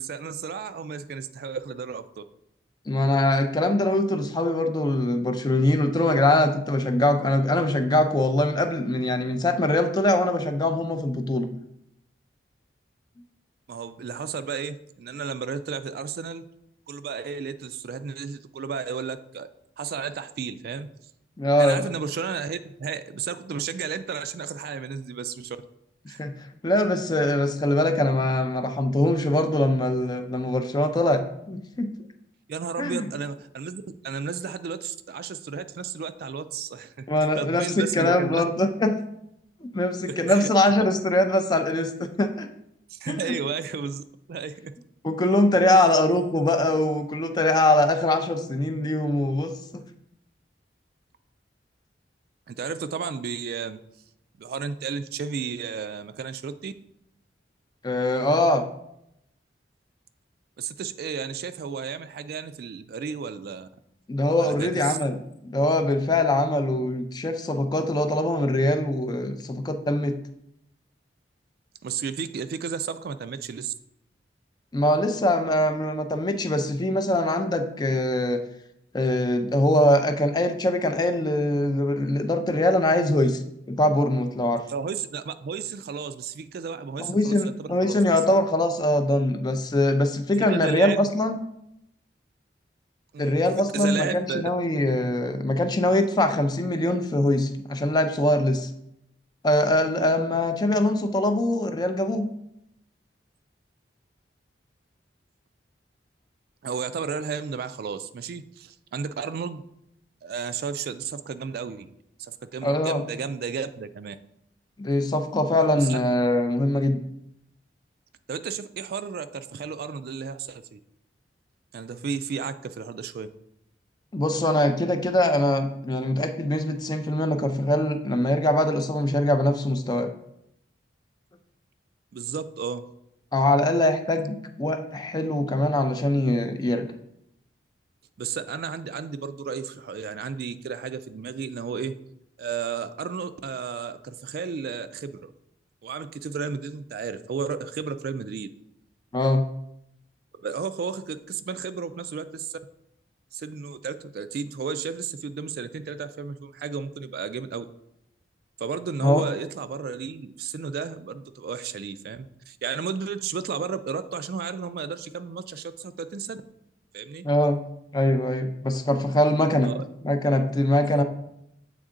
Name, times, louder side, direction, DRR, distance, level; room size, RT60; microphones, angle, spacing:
voice 1, 0.0-2.2 13.7-16.4 16.9-19.5 19.8-20.9 21.6-25.6 26.1-26.3 32.5-37.1 37.4-38.4 40.1-40.5 42.9-44.7 52.5-53.8 54.4-56.7 60.6-63.7 64.4-65.0 71.8-73.7 84.7-88.0 90.5-91.1 93.1-93.4 93.7-94.4 106.6-109.6 110.2-111.9 112.2-114.2 115.8-116.0 118.3-120.8 121.7-123.3 132.1-132.8 138.2-141.9 142.4-145.3 145.8-148.5 150.4-152.6 153.3-157.6 158.6-166.4 166.9-167.3 169.6-169.8, right 6 dB, 55° right, 13 dB, 0.3 m, -33 dB
voice 2, 2.9-11.5 21.4-21.9 26.2-26.3 26.6-31.9 32.8-33.0 37.1-39.0 39.6-42.5 43.1-43.2 45.0-49.8 57.8-58.6 64.1-65.2 65.4-70.2 74.7-78.4 78.9-83.4 83.7-84.6 87.0-91.4 93.2-98.7 99.4-102.3 112.6-113.0 114.8-117.0 124.1-130.1 133.3-136.9 149.1-149.5 159.0-159.2 167.2-167.6 167.9-169.7 170.0-171.0, left 1 dB, 25° left, 8 dB, 0.4 m, -23 dB
7.7 x 3.5 x 3.7 m, 0.79 s
head